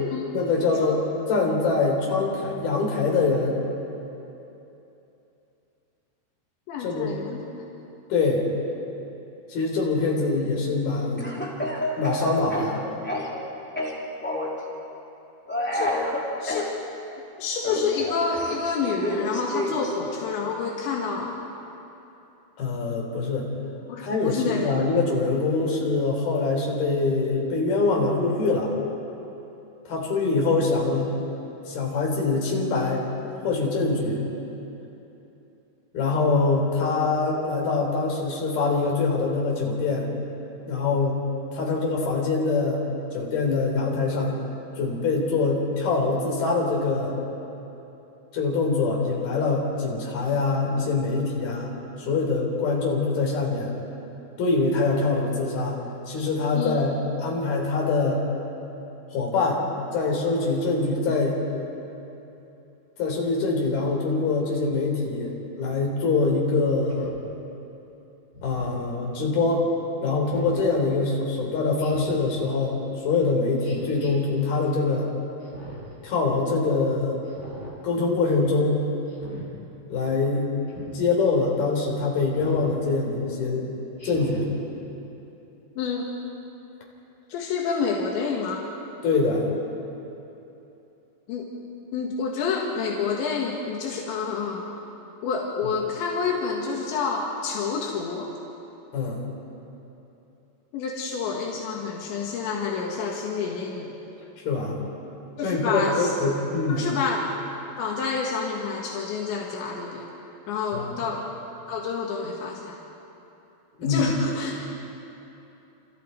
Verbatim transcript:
那个叫做站在窗台阳台的人，站这部在阳台。对，其实这部片子也是蛮蛮烧脑的。这是是不是一个一个女人，然后她坐火车，然后会看到？呃，不是，不是他也不是那个。是呃一个主人公是后来是被被冤枉了，入狱了。他出狱以后想想还自己的清白，获取证据，然后他来到当时事发的一个最好的那个酒店，然后他在这个房间的酒店的阳台上准备做跳楼自杀的这个这个动作，引来了警察呀、一些媒体呀，所有的观众都在下面，都以为他要跳楼自杀，其实他在嗯。安排他的伙伴在收集证据，在在收集证据，然后通过这些媒体来做一个啊、直播，然后通过这样的一个手手段的方式的时候，所有的媒体最终从他的这个跳楼这个沟通过程中来揭露了当时他被冤枉的这样的一些证据。嗯，这是一个美国电影吗？对的。嗯嗯，我觉得美国电影就是嗯嗯嗯，我我看过一本就是叫《囚徒》，嗯，那个是我印象很深，现在还留下心理阴影。是吧？就是把那你这个囚徒，就是嗯把绑架一个小女孩囚禁在家里边，然后到到最后都没发现，就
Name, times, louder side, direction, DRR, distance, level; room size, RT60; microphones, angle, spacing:
voice 1, 0.3-1.0 1.3-3.6 6.8-7.1 8.1-8.5 9.5-11.3 12.0-12.8 22.6-23.5 24.0-28.7 29.9-31.1 31.6-34.2 35.9-40.2 40.7-41.2 41.5-42.8 43.1-44.4 44.8-47.1 48.3-51.7 52.0-53.7 54.4-57.0 57.2-58.2 59.1-59.6 59.9-61.4 63.0-65.3 65.6-67.1 68.4-69.7 70.0-75.1 76.0-77.2 77.8-78.8 79.9-80.5 80.9-83.7 84.0-84.5 89.0-89.5 98.9-99.2 104.5-104.8 105.4-106.9 110.7-110.9 113.8-114.0, left 3 dB, 60° left, -1 dB, 5.7 m, -24 dB
voice 2, 6.7-7.4 15.7-16.0 16.4-16.8 17.4-21.3 23.9-24.7 56.6-56.8 85.8-86.1 87.3-88.6 91.3-91.5 91.9-94.6 95.2-98.3 100.7-103.9 105.4-106.2 106.7-107.2 107.8-110.1 110.5-111.3 111.7-112.8 113.8-114.6, left 5 dB, 85° left, -2 dB, 4.1 m, -28 dB
Speech / Cough, 11.2-13.4 13.7-14.6 15.5-16.7 17.6-19.9, left 1 dB, 5° left, 2.8 m, -29 dB
Speech synthesizer, 66.9-67.2 68.3-68.8 70.3-70.6 71.8-72.3 73.6-74.1 75.4-75.9 77.2-77.7 79.1-79.5 80.7-81.0 82.3-82.7 84.0-84.5, left 1 dB, 20° left, 5.6 m, -41 dB
28.5 x 28.0 x 4.6 m, 2.9 s
omnidirectional pair, 5.0 m